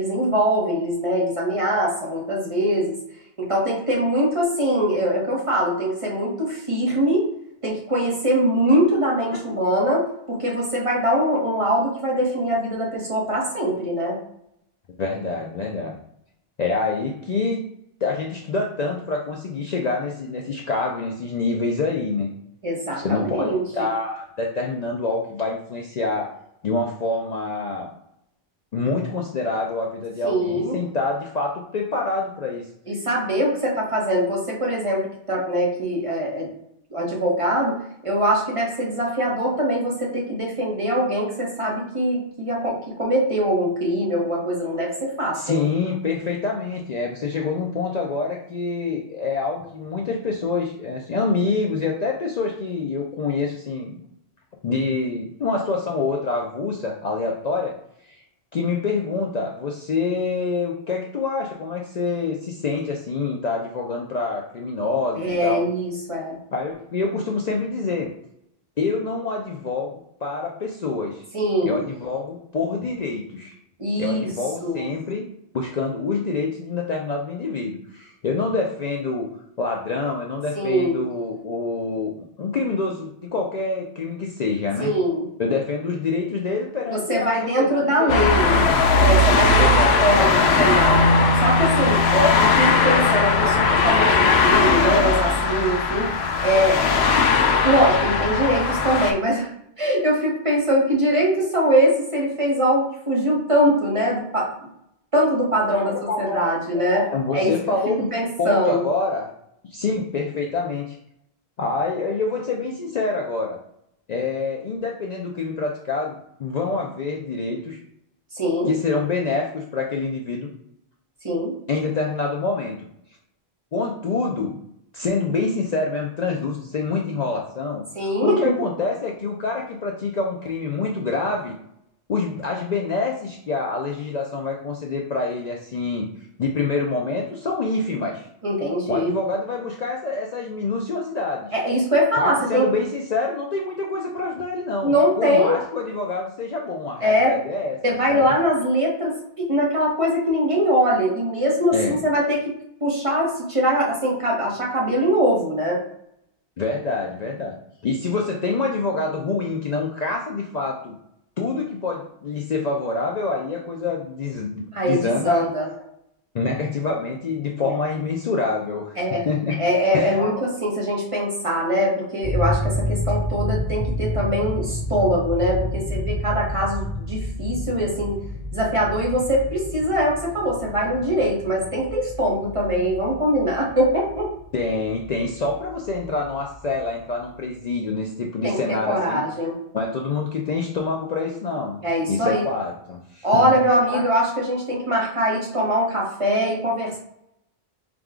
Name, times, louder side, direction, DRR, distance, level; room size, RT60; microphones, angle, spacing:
voice 1, 0.0-2.9 3.4-7.3 7.6-14.2 22.6-23.9 30.2-30.8 32.9-36.5 36.9-37.8 38.0-45.7 65.2-66.4 71.3-71.8 73.8-74.3 74.6-74.9 80.6-81.0 84.8-85.2 86.9-88.6 89.0-91.0 91.3-96.8 97.6-99.5 99.8-104.5 105.1-105.9 106.2-107.1 107.3-107.5 108.1-108.8 118.3-118.7 121.2-121.5 127.9-128.5 138.4-139.1 141.5-142.7 144.8-145.6 147.0-147.3 147.8-152.4 152.8-155.8 164.7-165.7 167.6-167.8 169.0-169.2 169.6-178.2 178.5-184.3 188.4-189.6 191.8-192.4 193.2-197.0, equal, 35° right, -3 dB, 1.0 m, -22 dB
voice 2, 9.3-9.8 15.0-16.0 16.6-17.6 18.0-22.3 23.0-26.3 26.6-27.9 28.7-32.7 45.3-54.0 54.6-57.7 58.1-58.2 58.5-65.6 66.5-68.1 68.8-71.2 71.6-73.5 74.0-75.3 75.5-79.3 79.6-84.9 85.4-88.8 89.6-90.4 92.0-92.3 105.7-108.1 108.4-109.3 109.7-111.0 111.6-113.6 114.1-117.8 118.7-120.5 121.7-122.8 123.7-124.6 124.9-127.8 128.2-131.5 132.1-136.1 136.4-138.3 138.9-141.5 142.2-147.8 148.1-148.3 151.7-152.0 156.6-160.9 161.4-165.5 166.3-169.6 169.9-170.4 184.5-189.2 189.7-191.8 192.1-193.5 193.9-194.1, left 4 dB, 50° left, 0 dB, 0.5 m, -26 dB
sound 1, 88.1-99.1, left 4 dB, 90° left, 0.8 m, -18 dB
sound 2, 172.2-187.1, left 1 dB, 15° left, 1.1 m, -29 dB
4.8 x 2.3 x 3.6 m, 0.73 s
omnidirectional pair, 1.0 m